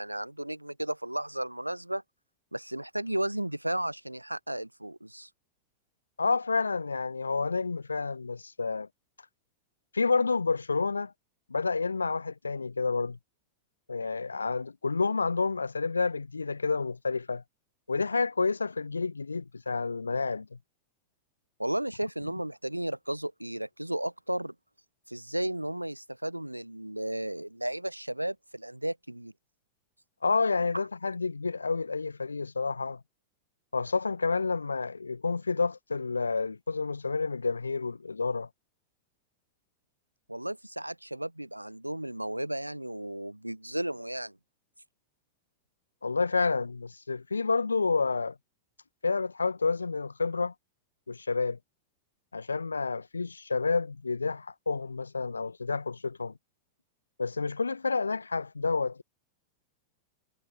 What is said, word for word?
يعني عنده نجم كده في اللحظة المناسبة، بس محتاج يوازن دفاعه عشان يحقق الفوز. اه فعلا يعني هو نجم فعلا، بس آه، في برضه في برشلونة بدأ يلمع واحد تاني كده برضه. يعني عند كلهم عندهم أساليب لعب جديدة كده ومختلفة، ودي حاجة كويسة في الجيل الجديد بتاع الملاعب ده. والله انا شايف ان هم محتاجين يركزوا يركزوا اكتر في ازاي ان هم يستفادوا من ال- اللعيبة الشباب في الأندية الكبيرة. اه يعني ده تحدي كبير قوي لأي فريق صراحة، خاصة كمان لما يكون في ضغط ال- الفوز المستمر من الجماهير والإدارة. والله في ساعات شباب بيبقى عندهم الموهبة يعني وبيتظلموا يعني. والله فعلا، بس في برضه آه، فرقة بتحاول توازن بين الخبرة والشباب، عشان ما فيش شباب يضيع حقهم مثلا أو تضيع فرصتهم، بس مش كل الفرق ناجحة في دوت.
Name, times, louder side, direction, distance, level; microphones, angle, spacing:
voice 1, 0.0-2.0 2.5-5.3 21.6-24.5 25.1-29.3 30.7-30.8 40.3-44.4, right 1 dB, 85° right, 0.7 m, -34 dB
voice 2, 6.2-8.9 9.9-11.1 11.5-13.2 13.9-17.4 17.9-20.6 30.2-33.0 33.7-38.5 46.0-48.3 49.0-50.5 51.1-51.6 52.3-56.3 57.2-59.0, left 4 dB, 80° left, 1.0 m, -29 dB
figure-of-eight pair, 90°, 0 cm